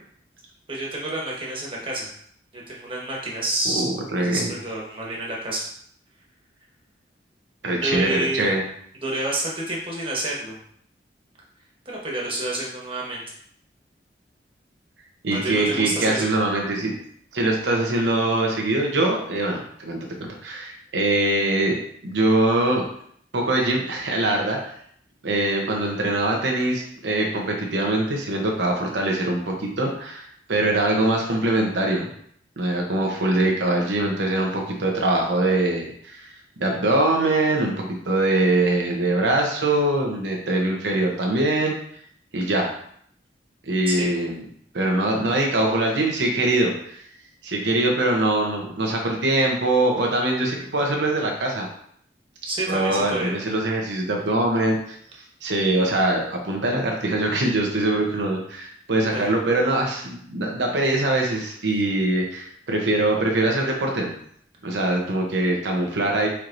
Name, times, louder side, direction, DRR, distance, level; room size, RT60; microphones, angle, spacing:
voice 1, 0.7-2.1 2.5-3.9 4.2-5.7 7.7-8.5 9.0-10.6 11.8-13.2 15.3-16.3 43.9-44.2 52.4-53.3 59.1-59.3 61.7-61.8, right 2 dB, 30° right, -3 dB, 1.3 m, -29 dB
voice 2, 3.7-4.5 7.6-8.6 15.2-16.9 17.3-21.8 22.0-22.8 23.3-24.7 25.2-32.1 32.6-36.3 36.6-41.7 42.3-42.7 43.7-44.4 44.7-47.0 47.4-51.7 52.7-54.8 55.4-64.1 64.6-66.3, right 2 dB, 85° right, 0 dB, 0.8 m, -23 dB
4.6 x 4.4 x 2.6 m, 0.64 s
head